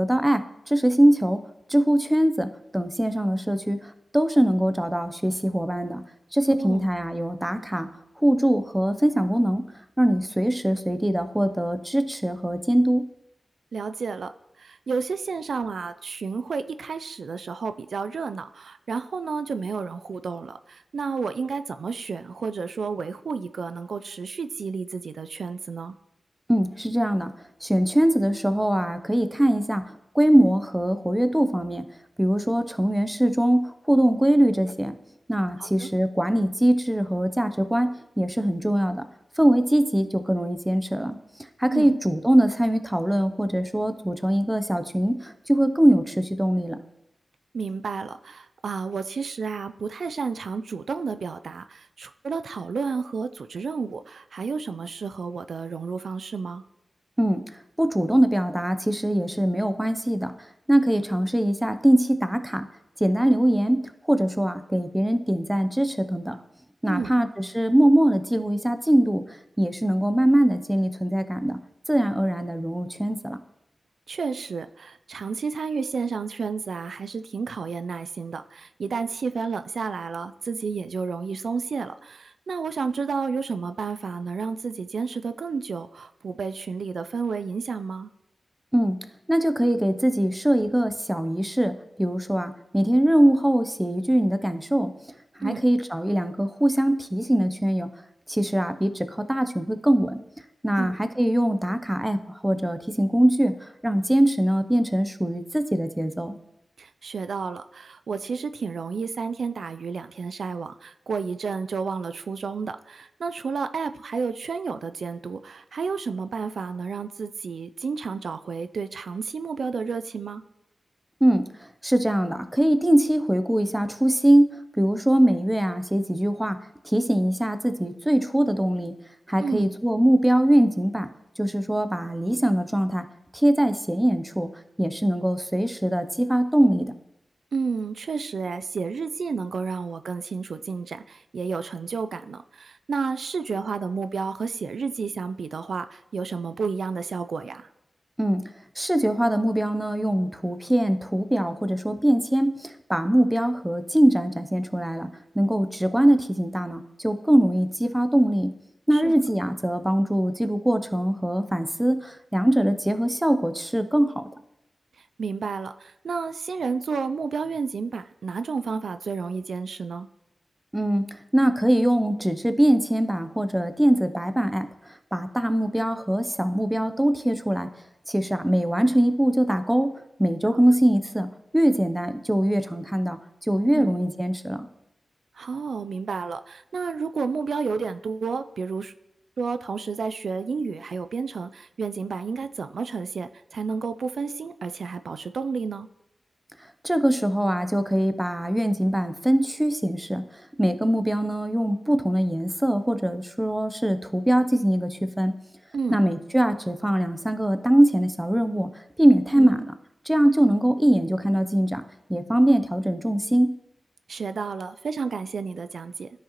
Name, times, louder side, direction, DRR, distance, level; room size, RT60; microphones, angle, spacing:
voice 1, 0.0-1.4 1.7-2.5 2.7-6.0 6.3-7.9 8.2-9.6 10.0-13.0 26.5-27.3 27.6-29.8 30.1-31.8 32.2-34.9 35.3-37.9 38.2-39.0 39.4-41.2 41.6-46.8 57.2-57.4 57.8-60.3 60.7-62.6 63.0-66.4 66.8-69.2 69.6-71.6 71.9-73.4 88.7-89.0 89.3-94.9 95.4-97.9 98.3-100.2 100.6-103.5 103.8-106.4 121.2-121.4 121.8-124.5 124.7-126.6 126.8-128.9 129.3-131.1 131.4-133.1 133.3-134.5 134.8-136.9 148.2-148.4 148.8-155.1 155.3-158.5 158.9-164.2 170.7-171.0 171.3-174.7 175.1-177.7 178.1-179.9 180.2-181.3 181.5-183.2 183.5-184.7 196.8-200.2 200.6-205.3 205.9-208.7 209.0-209.6 210.1-211.8 212.1-213.5, right 1 dB, 10° right, 9 dB, 0.5 m, -22 dB
voice 2, 6.5-6.9 13.7-14.3 14.6-25.9 35.6-35.9 41.7-42.0 47.5-56.6 66.9-67.2 74.1-88.1 95.4-95.6 100.8-101.0 106.8-120.4 129.4-129.7 137.5-147.7 158.9-159.1 165.0-170.1 183.7-183.9 185.3-188.9 189.4-195.9 205.7-206.1 209.4-209.7 214.1-216.1, right 5 dB, 90° right, 11 dB, 0.3 m, -31 dB
13.0 x 4.8 x 2.9 m, 0.83 s
wide cardioid pair, 95°, 0 cm